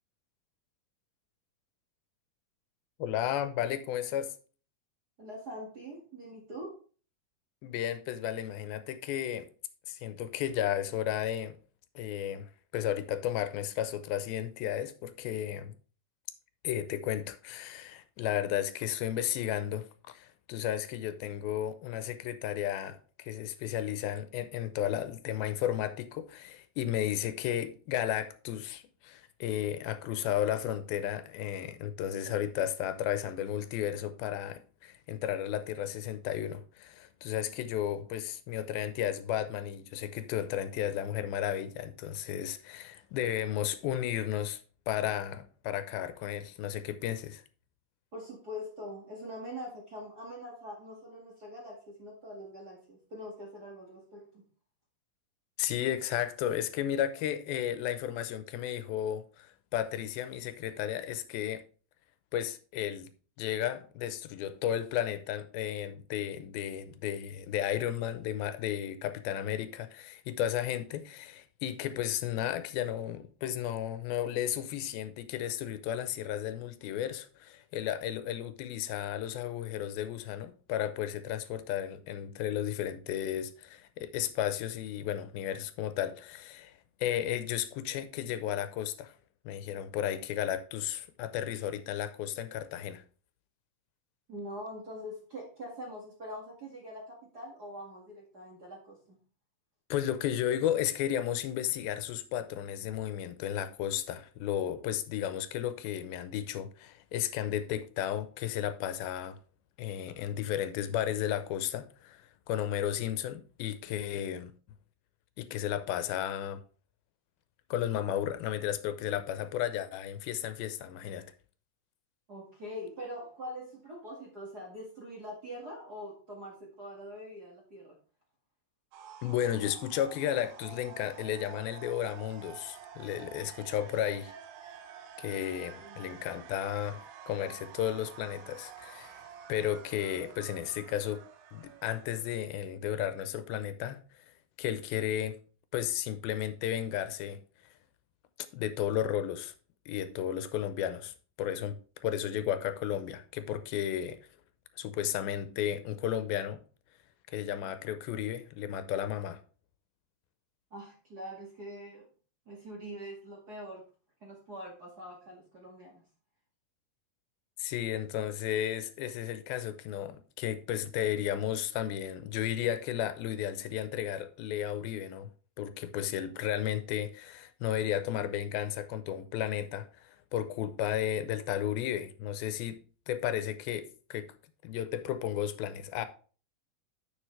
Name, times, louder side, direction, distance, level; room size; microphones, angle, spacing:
voice 1, 3.0-4.3 7.6-9.5 9.9-11.6 12.0-15.7 16.6-47.4 55.6-61.6 62.3-63.1 63.4-89.1 89.5-93.0 99.9-109.4 109.8-112.2 112.5-114.5 115.4-116.6 117.7-121.3 129.2-134.3 135.2-139.2 139.5-141.2 141.5-144.0 144.6-145.4 145.7-147.4 148.5-149.5 149.9-154.2 154.8-156.6 157.3-159.4 167.6-175.3 175.6-184.3 184.6-186.1, left 11 dB, 90° left, 2.6 m, -33 dB
voice 2, 5.2-6.8 37.5-37.6 48.1-54.4 94.3-99.2 122.3-127.9 135.8-136.2 160.7-162.1 162.4-163.8 164.2-166.0, equal, 35° right, 1.7 m, -43 dB
sound 1, 128.9-142.5, right 8 dB, 80° right, 2.6 m, -49 dB
10.0 x 7.0 x 3.3 m
omnidirectional pair, 4.2 m